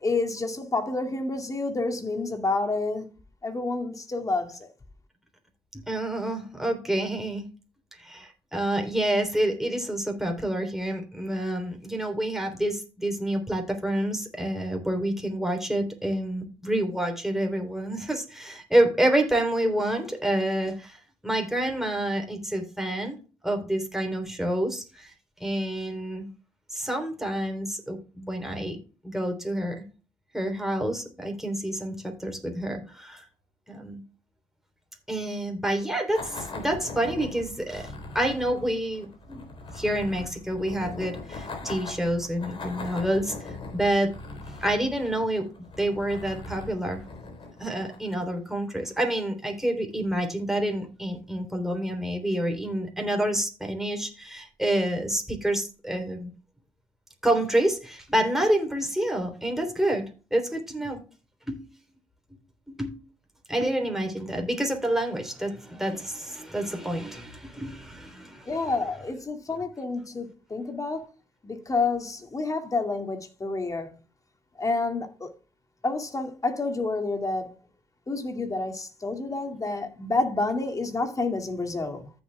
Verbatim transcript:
is just so popular here in Brazil. There's memes about it. Everyone still loves it. Oh, okay. Uh, yes, it, it is also popular here. Um, you know, we have this these new platforms uh, where we can watch it and rewatch it every once ev- every time we want. Uh, my grandma is a fan of this kind of shows, and sometimes when I go to her her house, I can see some chapters with her. Um, and but yeah, that's that's funny because uh, I know we here in Mexico we have good T V shows and, and novels, but I didn't know it, they were that popular uh, in other countries. I mean, I could imagine that in in, in Colombia maybe or in another Spanish uh, speakers uh, countries, but not in Brazil, and that's good. That's good to know. I didn't imagine that because of the language. That's that's that's the point. Yeah, it's a funny thing to think about because we have that language barrier. And I was talk- I told you earlier that it was with you that I s- told you that that Bad Bunny is not famous in Brazil.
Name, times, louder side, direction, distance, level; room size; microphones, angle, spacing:
voice 1, 0.0-3.1 3.4-4.7 68.5-71.0 71.4-73.9 74.6-75.3 75.8-77.6 78.1-82.1, left 3 dB, 30° left, 2.3 m, -29 dB
voice 2, 5.7-7.5 8.0-23.2 23.4-25.1 25.4-26.3 26.7-28.8 29.0-29.8 30.3-33.2 33.7-34.0 35.1-39.5 39.7-44.1 44.6-45.5 45.8-47.0 47.6-56.3 57.2-61.0 61.5-61.6 62.7-62.9 63.5-68.5, right 1 dB, 5° right, 3.4 m, -28 dB
sound 1, 36.1-48.3, left 3 dB, 45° left, 3.6 m, -41 dB
14.5 x 7.3 x 2.3 m
supercardioid pair, 60°, 12 cm